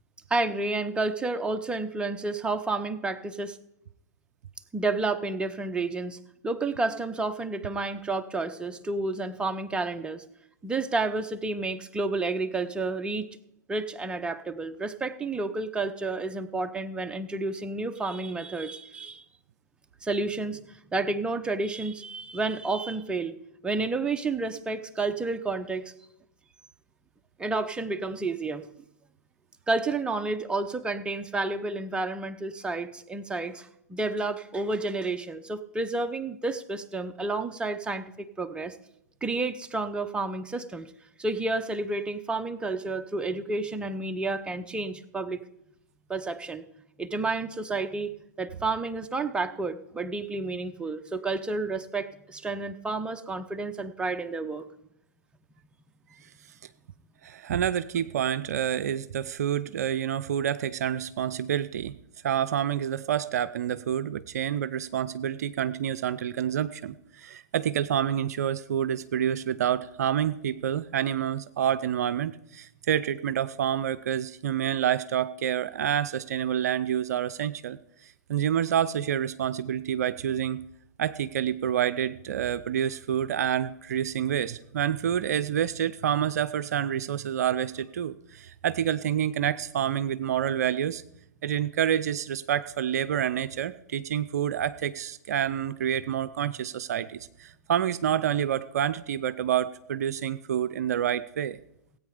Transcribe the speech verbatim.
I agree, and culture also influences how farming practices develop in different regions. Local customs often determine crop choices, tools, and farming calendars. This diversity makes global agriculture rich, rich and adaptable. Respecting local culture is important when introducing new farming methods. Solutions that ignore traditions when often fail. When innovation respects cultural context, adoption becomes easier. Cultural knowledge also contains valuable environmental sites, insights developed over generations. So, preserving this wisdom alongside scientific progress creates stronger farming systems. So, here celebrating farming culture through education and media can change public perception. It reminds society that farming is not backward but deeply meaningful. So, cultural respect strengthens farmers' confidence and pride in their work. Another key point uh, is the food, uh, you know, food ethics and responsibility. Fa- Farming is the first step in the food but chain, but responsibility continues until consumption. Ethical farming ensures food is produced without harming people, animals, or the environment. Fair treatment of farm workers, humane livestock care, and sustainable land use are essential. Consumers also share responsibility by choosing ethically provided uh, produced food and reducing waste. When food is wasted, farmers' efforts and resources are wasted too. Ethical thinking connects farming with moral values. It encourages respect for labor and nature. Teaching food ethics can create more conscious societies. Farming is not only about quantity but about producing food in the right way.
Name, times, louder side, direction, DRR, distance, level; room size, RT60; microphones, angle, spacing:
voice 1, 0.3-3.6 4.7-6.2 6.4-10.2 10.6-13.3 13.7-19.2 20.0-23.4 23.6-25.9 27.4-28.7 29.7-38.8 39.2-40.9 41.2-45.4 46.1-46.7 47.0-48.1 48.4-54.6, right 3 dB, 10° right, 8 dB, 0.8 m, -30 dB
voice 2, 57.2-62.0 62.2-80.7 81.0-91.0 91.4-101.6, right 9 dB, 65° right, 14 dB, 0.5 m, -28 dB
16.5 x 8.6 x 5.1 m, 0.81 s
figure-of-eight pair, 105°, 9 cm